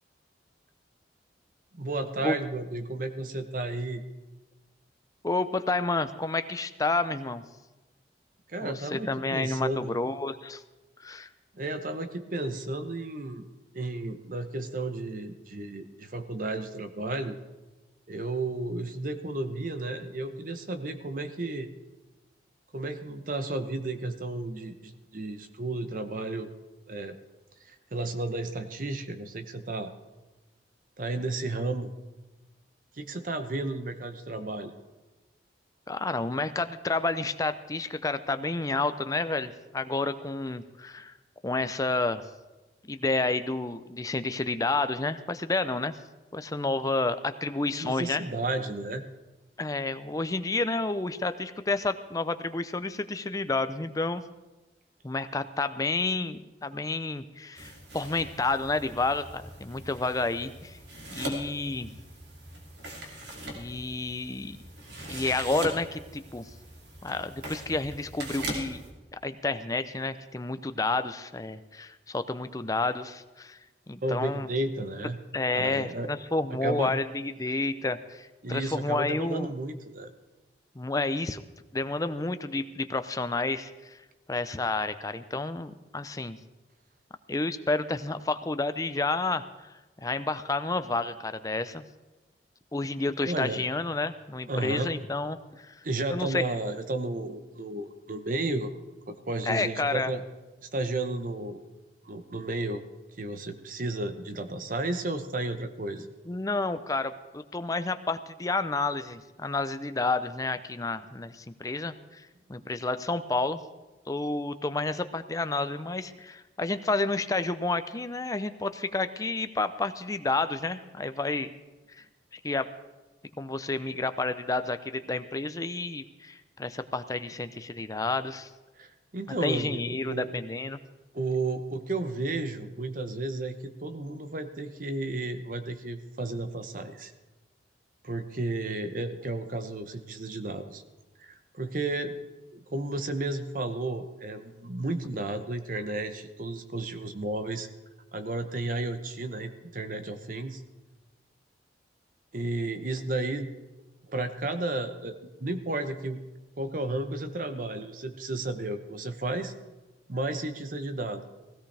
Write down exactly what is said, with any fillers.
Boa tarde, O- meu amigo. Como é que você está aí? Opa, Taimã, como é que está, meu irmão? Cara, eu Você estava aqui também aí no Mato pensando, Grosso. é, eu estava aqui pensando em, em- na questão de, de, de faculdade de trabalho. Eu estudei economia, né? E eu queria saber como é que como é que está a sua vida em questão de, de, de estudo e trabalho é, relacionado à estatística. Eu sei que você está tá tá aí nesse ramo. O que que você está vendo no mercado de trabalho? Cara, o mercado de trabalho em estatística, cara, tá bem em alta, né, velho? Agora com, com essa ideia aí do, de cientista de dados, né? Com essa ideia não, né? Com essa nova atribuições, né? Necessidade, né? É, hoje em dia, né, o estatístico tem essa nova atribuição de cientista de dados. Então, o mercado tá bem, tá bem fomentado, né, de vaga, cara. Tem muita vaga aí. E E, e é agora, né, que tipo, ah, depois que a gente descobriu que a internet, né, que tem muito dados, é, solta muito dados, O Big então Data, né? é, A- a- transformou a área de acaba, Big Data, e isso transformou acaba aí demandando o, muito, né? é isso, demanda muito de, de profissionais para essa área, cara. Então, assim, eu espero terminar a faculdade e já, já embarcar numa vaga, cara, dessa. Hoje em dia eu estou Olha, estagiando, né, numa empresa, aham. então Já eu não está sei. já tá no, no, no meio, como é que eu posso É, dizer? Já cara, está estagiando no, no, no meio que você precisa de data science ou está em outra coisa? não, cara, eu tô mais na parte de análise, análise de dados, né, aqui na nessa empresa, uma empresa lá de São Paulo. Eu tô mais nessa parte de análise, mas a gente fazendo um estágio bom aqui, né, a gente pode ficar aqui e ir para a parte de dados, né? Aí vai, acho que a- tem como você migrar para a área de dados aqui dentro da empresa e para essa parte aí de cientista de dados, até Então, engenheiro, dependendo. O, o que eu vejo muitas vezes é que todo mundo vai ter que, vai ter que fazer data science, porque é, que é o caso cientista de dados. Porque, como você mesmo falou, é muito dado na internet, todos os dispositivos móveis, agora tem IoT, né, Internet of Things, e isso daí, para cada. Não importa que, qual que é o ramo que você trabalha, você precisa saber o que você faz, mais cientista de dados.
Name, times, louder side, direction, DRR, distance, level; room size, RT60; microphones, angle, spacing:
voice 1, 1.7-4.0 8.5-9.9 11.5-13.4 13.7-17.3 18.1-21.7 22.7-26.5 26.9-27.2 27.6-29.9 31.0-31.9 33.0-34.7 47.8-49.0 74.0-75.2 75.5-76.1 76.6-76.9 78.4-80.1 93.2-93.6 94.5-94.9 95.8-98.7 99.1-100.2 100.6-101.7 102.0-102.8 103.2-106.1 128.8-128.9 129.1-130.3 131.1-137.1 138.0-140.8 141.2-142.1 142.5-147.7 148.1-150.6 152.3-153.5 154.1-155.1 155.4-156.2 156.6-159.5 160.1-161.2, right 2 dB, 50° right, 9 dB, 0.9 m, -33 dB
voice 2, 5.2-7.4 8.6-10.6 11.0-11.3 35.9-41.1 41.4-42.2 42.9-46.0 46.3-48.2 49.6-54.2 55.0-60.8 61.1-62.0 63.5-64.6 65.1-66.5 67.0-68.8 69.1-73.6 73.9-74.5 75.3-79.5 80.8-81.4 81.7-84.0 84.3-86.4 87.3-91.8 92.7-95.8 96.1-96.5 99.5-100.1 106.3-113.6 114.1-121.5 122.0-122.1 122.3-122.7 123.4-128.5 129.4-130.8, left 3 dB, 20° left, 11 dB, 0.5 m, -30 dB
sound 1, 57.6-68.9, right 1 dB, 75° right, 2.6 m, -41 dB
17.0 x 16.0 x 3.4 m, 1.2 s
head